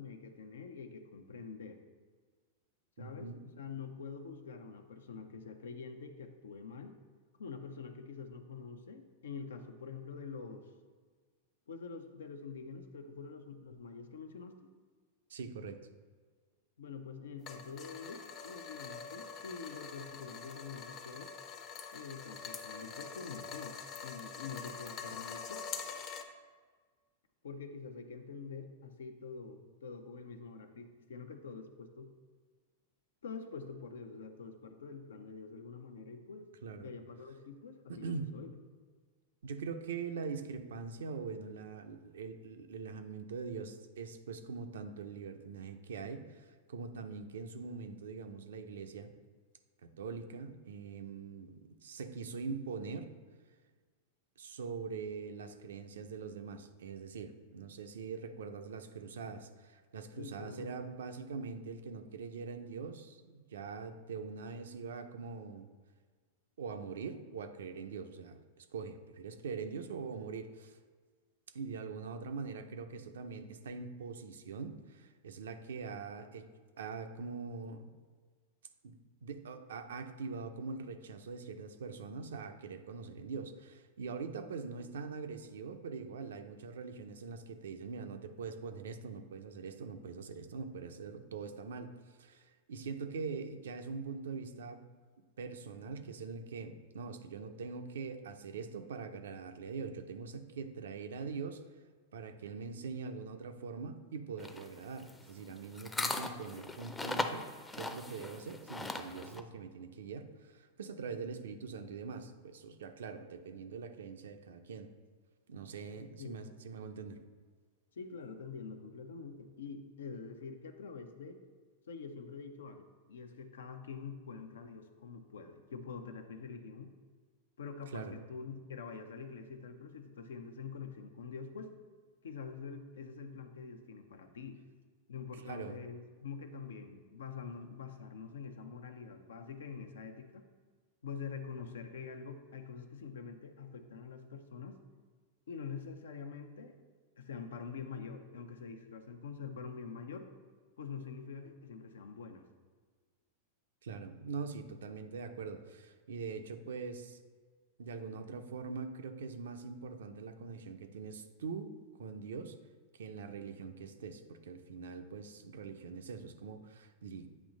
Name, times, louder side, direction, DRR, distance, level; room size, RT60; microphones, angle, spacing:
voice 1, 0.0-1.8 3.0-3.3 3.6-7.0 7.4-10.7 11.7-14.7 16.8-21.3 21.9-25.7 27.4-32.1 33.2-36.5 36.8-38.6 60.2-60.7 115.9-116.4 118.0-121.4 121.9-126.9 127.6-131.7 132.2-134.6 135.1-140.5 141.0-144.8 145.5-146.8 147.2-150.3 150.8-152.4, left 5 dB, 80° left, 7 dB, 0.7 m, -46 dB
voice 2, 3.0-3.4 15.3-15.8 36.6-36.9 37.9-38.3 39.4-49.1 49.8-53.1 54.4-65.7 66.6-70.8 71.5-76.5 76.8-77.9 78.8-79.0 79.2-91.9 92.2-94.8 95.4-101.6 102.1-107.5 107.7-114.9 115.5-117.2 127.9-128.2 135.4-135.8 153.8-157.2 157.8-161.7 162.0-162.6 162.9-167.3, right 5 dB, 75° right, 8 dB, 0.5 m, -43 dB
sound 1, 17.4-26.2, left 6 dB, 40° left, 0.7 m, -45 dB
sound 2, 104.4-109.4, left 2 dB, 10° left, 0.5 m, -39 dB
8.4 x 3.0 x 5.1 m, 1.5 s
hypercardioid pair, 100°, 0 cm